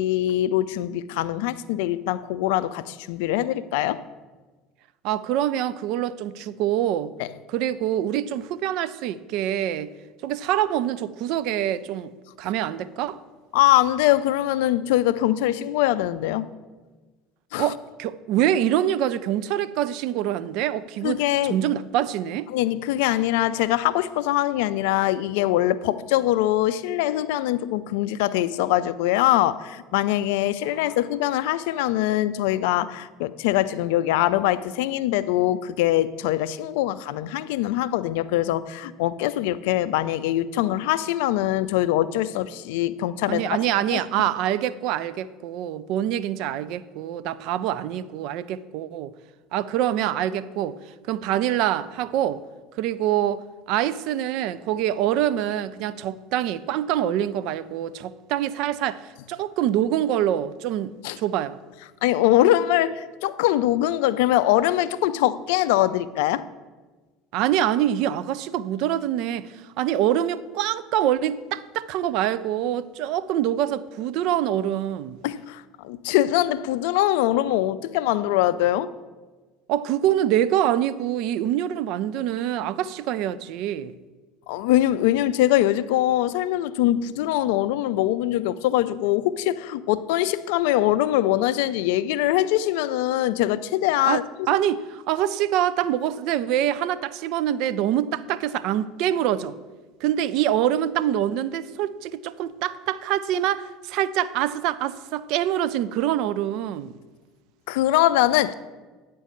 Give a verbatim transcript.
로 준비 가능하신데 일단 그거라도 같이 준비를 해드릴까요? 아, 그러면 그걸로 좀 주고, 네. 그리고 우리 좀 흡연할 수 있게 저기 사람 없는 저 구석에 좀 가면 안 될까? 아, 안 돼요. 그러면은 저희가 경찰에 신고해야 되는데요. 어? 겨, 왜 이런 일 가지고 경찰에까지 신고를 한대? 어, 기분 그게 점점 나빠지네. 아니, 아니 그게 아니라 제가 하고 싶어서 하는 게 아니라 이게 원래 법적으로 실내 흡연은 조금 금지가 돼 있어가지고요. 만약에 실내에서 흡연을 하시면은 저희가 제가 지금 여기 아르바이트생인데도 그게 저희가 신고가 가능하기는 하거든요. 그래서 어, 계속 이렇게 만약에 요청을 하시면은 저희도 어쩔 수 없이 경찰에 아니 아니 아니 아 알겠고 알겠고 뭔 얘긴지 알겠고 나 바보 아니고 알겠고 아 그러면 알겠고 그럼 바닐라 하고 그리고 아이스는 거기 얼음은 그냥 적당히 꽝꽝 얼린 거 말고 적당히 살살 조금 녹은 걸로 좀 줘봐요. 아니 얼음을 조금 녹은 걸 그러면 얼음을 조금 적게 넣어드릴까요? 아니 아니 이 아가씨가 못 알아듣네. 아니 얼음이 꽝꽝 얼린 딱딱한 거 말고 조금 녹아서 부드러운 얼음. 죄송한데 부드러운 얼음은 어떻게 만들어야 돼요? 아 그거는 내가 아니고 이 음료를 만드는 아가씨가 해야지. 아, 왜냐면, 왜냐면 제가 여지껏 살면서 저는 부드러운 얼음을 먹어본 적이 없어가지고 혹시 어떤 식감의 얼음을 원하시는지 얘기를 해주시면은 제가 최대한 아, 아니 아가씨가 딱 먹었을 때 왜 하나 딱 씹었는데 너무 딱딱해서 안 깨물어져. 근데 이 얼음은 딱 넣었는데 솔직히 조금 딱딱하지만 살짝 아스삭 아스삭 깨물어진 그런 얼음. 그러면은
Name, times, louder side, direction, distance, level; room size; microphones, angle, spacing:
voice 1, 0.0-4.0 7.2-7.3 13.5-16.5 17.5-17.7 21.0-21.6 22.5-43.6 43.9-44.0 61.0-61.2 62.0-66.4 75.2-78.9 84.5-94.2 107.7-108.5, left 14 dB, 65° left, 0.3 m, -23 dB
voice 2, 5.0-7.1 7.5-9.9 10.2-12.1 12.4-13.2 17.6-21.2 21.5-22.5 43.3-49.1 49.5-50.8 51.1-52.4 52.8-61.6 67.3-75.2 79.7-83.9 94.1-99.5 100.0-106.9, right 11 dB, 60° right, 0.4 m, -25 dB
9.6 x 4.5 x 7.4 m
figure-of-eight pair, 65°, 0 cm